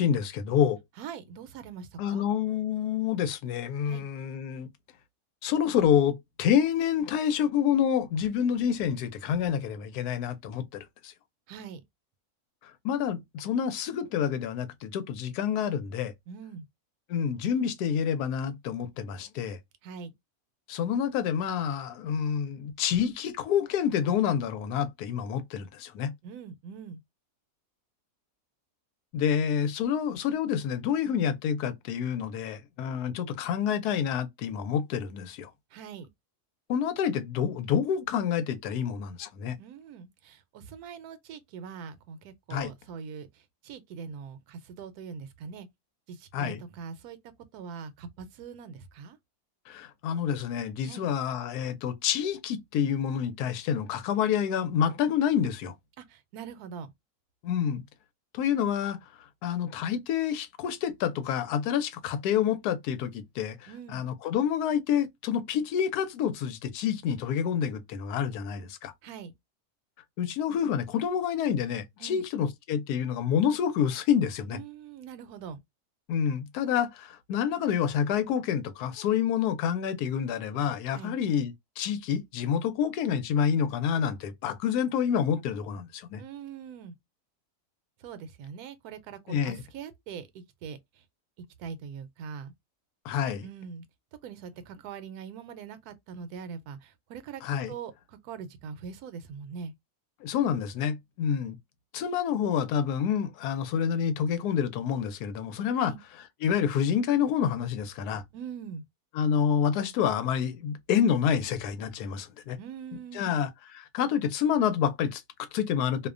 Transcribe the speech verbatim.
しいんですけど、はい、どうされましたあか？のですね、うーはい。ん、そろそろ定年退職後の自分の人生について考えなければいけないなと思ってるんですよ。はい。まだそんなすぐってわけではなくて、ちょっと時間があるんで、うん。うん、準備していければなって思ってまして、はい。その中でまあ、うん、地域貢献ってどうなんだろうなって今思ってるんですよね。うんうん。で、それをそれをですね、どういう風にやっていくかっていうので、うん、ちょっと考えたいなって今思ってるんですよ。はい。このあたりってどうどう考えていったらいいものなんですかね？うん。お住まいの地域は、こう結はい、構そういう地域での活動というんですかね、自治はい。会とかそういったことは活発なんですか？あのですね、実はい。は、えっと、地域っていうものに対しての関わり合いが全くないんですよ。あ、なるほど。うん。というのは、あの、大抵引っ越してったとか、新しく家庭を持ったっていう時って、うん。あの、子供がいて、その ピーティーエー 活動を通じて地域に溶け込んでいくっていうのがあるじゃないですか。はい。うちの夫婦はね、子供がいないんでね、地域との付き合いっていうのがものすごく薄いんですようーね。ん、なるほど。うん。ただ、何らかの要は社会貢献とか、そういうものを考えていくんであれば、やはい。はり地域、地元貢献が一番いいのかななんて漠然と今思ってるところなんですようね。ーん。そうですよね。これからこえう助え。け合って生きていきたいというか、はい。うん、特にそうやって関わりが今までなかったのであれば、これからきっはい。と関わる時間増えそうですもんね。そうなんですね。うん。妻の方は多分、あの、それなりに溶け込んでると思うんですけれども、それは、まあ、はい。いわゆる婦人会の方の話ですから、うん。あの、私とはあまり縁のない世界になっちゃいますんでうね。じーん。ゃあ、かといって妻の後ばっかりつくっついて回るって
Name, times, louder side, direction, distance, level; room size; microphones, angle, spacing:
voice 1, 0.0-0.8 2.0-4.7 5.4-11.1 12.6-16.1 17.1-19.6 20.7-26.1 29.1-35.5 36.7-39.6 42.5-42.7 46.3-46.6 49.7-55.7 57.4-57.8 58.3-59.0 59.4-68.9 70.2-74.6 76.1-86.2 89.3-89.6 93.0-93.4 97.4-97.7 100.2-101.6 101.9-108.2 109.1-112.6 113.1-116.1, left 8 dB, 90° left, 1.1 m, -28 dB
voice 2, 1.0-2.3 3.9-4.1 11.5-11.8 16.3-16.7 19.8-20.1 26.2-27.0 35.7-36.1 39.6-43.3 43.6-45.7 46.1-47.2 47.5-49.2 50.8-51.1 56.0-56.9 63.7-64.0 69.0-69.3 72.0-72.2 74.5-75.6 80.9-81.2 86.2-86.9 88.0-90.8 91.6-92.5 93.4-93.8 94.2-97.4 97.7-99.7 105.8-106.0 108.3-108.8 112.6-113.4, right 6 dB, 80° right, 1.1 m, -42 dB
2.6 x 2.1 x 2.3 m
omnidirectional pair, 1.6 m